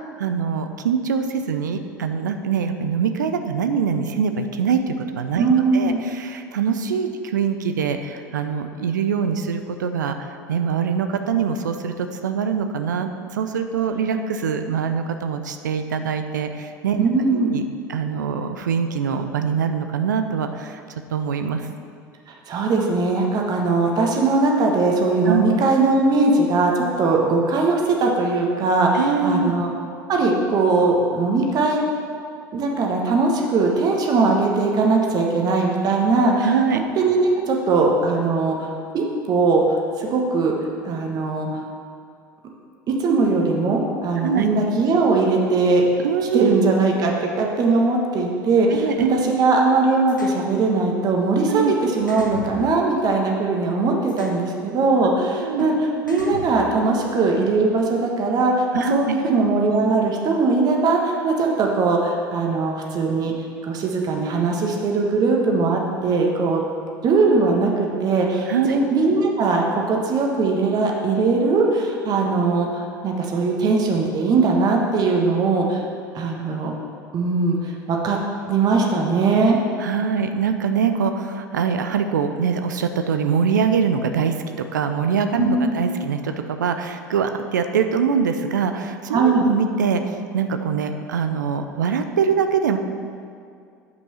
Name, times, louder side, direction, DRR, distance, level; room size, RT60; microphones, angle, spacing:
voice 1, 0.2-5.5 5.7-20.8 21.1-21.6 25.2-25.5 28.9-29.5 36.4-36.8 44.2-44.5 46.0-46.7 48.7-49.3 51.5-51.7 55.2-55.7 58.7-59.1 68.5-68.8 79.8-92.8, right 6 dB, 75° right, 7 dB, 0.6 m, -23 dB
voice 2, 5.4-6.0 17.0-17.5 22.3-29.7 30.1-31.8 32.5-36.5 37.0-40.5 40.8-41.6 42.9-45.8 46.3-63.3 63.6-66.6 67.0-75.8 76.1-76.7 77.1-78.2 78.5-79.6 85.4-85.8 89.1-89.5, right 3 dB, 40° right, 0 dB, 1.4 m, -20 dB
sound 1, 50.1-50.4 51.6-51.7 52.1-53.5 54.1-54.4 55.6-55.7 56.1-57.2, left 2 dB, 90° left, 0.9 m, -36 dB
9.2 x 5.3 x 5.6 m, 2.3 s
figure-of-eight pair, 70°, 10 cm